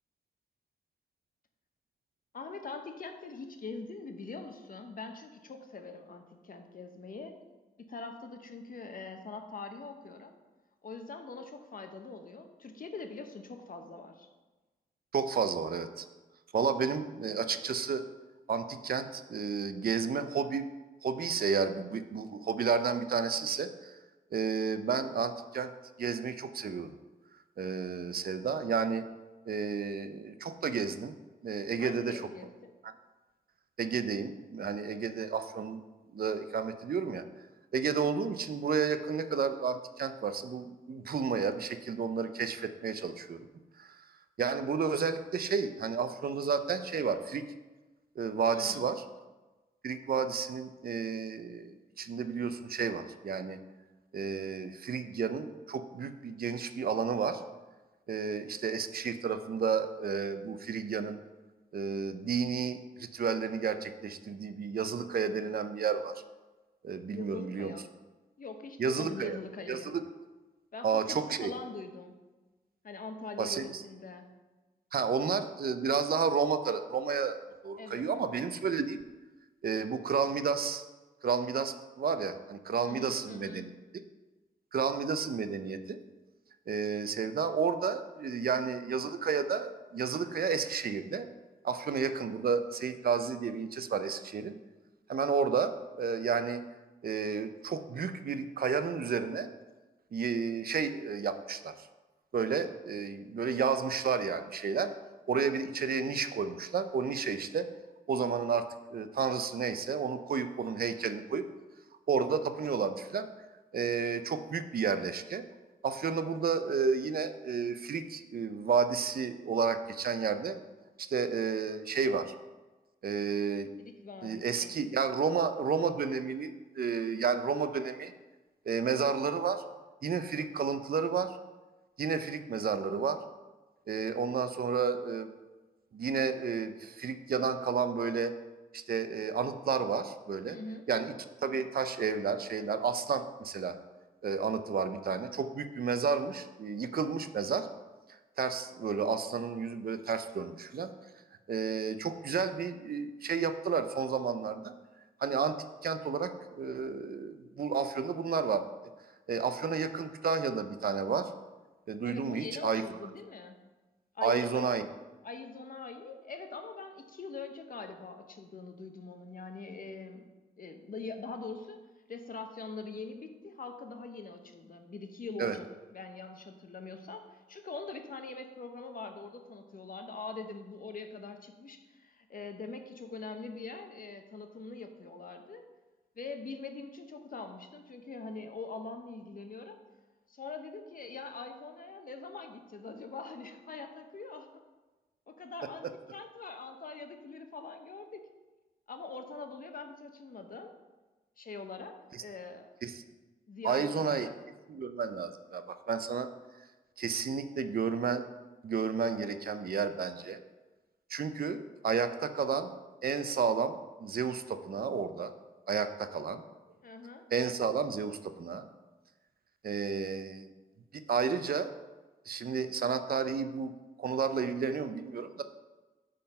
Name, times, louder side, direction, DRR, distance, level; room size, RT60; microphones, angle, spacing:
voice 1, 2.3-7.4 7.8-10.3 10.8-14.3 31.8-32.7 48.4-48.9 67.1-67.9 68.4-69.9 70.7-72.1 72.8-74.3 77.8-78.1 82.8-83.7 123.8-124.7 140.5-140.8 162.0-163.6 164.1-164.7 165.2-170.3 170.6-171.8 172.1-175.7 175.9-185.6 186.2-189.8 190.3-194.5 195.3-195.9 196.1-198.3 198.9-200.7 201.4-201.9 202.2-202.7 203.5-204.3 216.8-217.2, left 4 dB, 60° left, 6 dB, 0.9 m, -43 dB
voice 2, 15.1-16.0 16.5-18.1 18.5-20.7 21.0-24.0 24.3-25.7 26.0-27.0 27.6-29.0 29.5-31.1 31.4-32.2 32.8-32.9 33.8-35.8 36.1-37.2 37.7-43.5 43.8-44.0 44.4-47.4 48.2-49.0 49.8-53.6 54.1-57.4 58.1-61.2 61.7-66.1 66.8-67.7 68.8-69.4 69.7-70.0 70.8-71.5 73.4-73.8 74.9-77.4 77.6-79.0 79.6-80.8 81.2-83.7 84.7-86.0 86.7-91.3 91.6-94.5 95.1-96.6 97.0-99.5 100.1-101.9 102.3-104.9 105.3-107.7 108.1-111.4 112.1-113.3 113.7-115.4 115.8-120.6 121.0-122.3 123.0-123.7 124.2-128.1 128.7-129.6 130.0-131.4 132.0-133.2 133.9-135.3 135.9-138.3 138.7-140.6 140.9-141.1 141.4-143.7 144.2-147.7 148.4-150.9 151.5-154.7 155.2-155.6 155.8-158.6 159.3-161.3 161.9-162.8 164.2-164.8 175.4-175.6 202.8-203.0 203.6-204.3 204.7-206.3 207.0-208.2 208.6-210.4 211.1-212.7 213.0-215.3 215.7-216.4 217.3-218.7 219.6-220.5 220.9-221.7 222.3-223.7 224.0-225.4, right 6 dB, 70° right, 11 dB, 0.5 m, -31 dB
8.5 x 3.8 x 5.4 m, 1.2 s
cardioid pair, 70°, 16 cm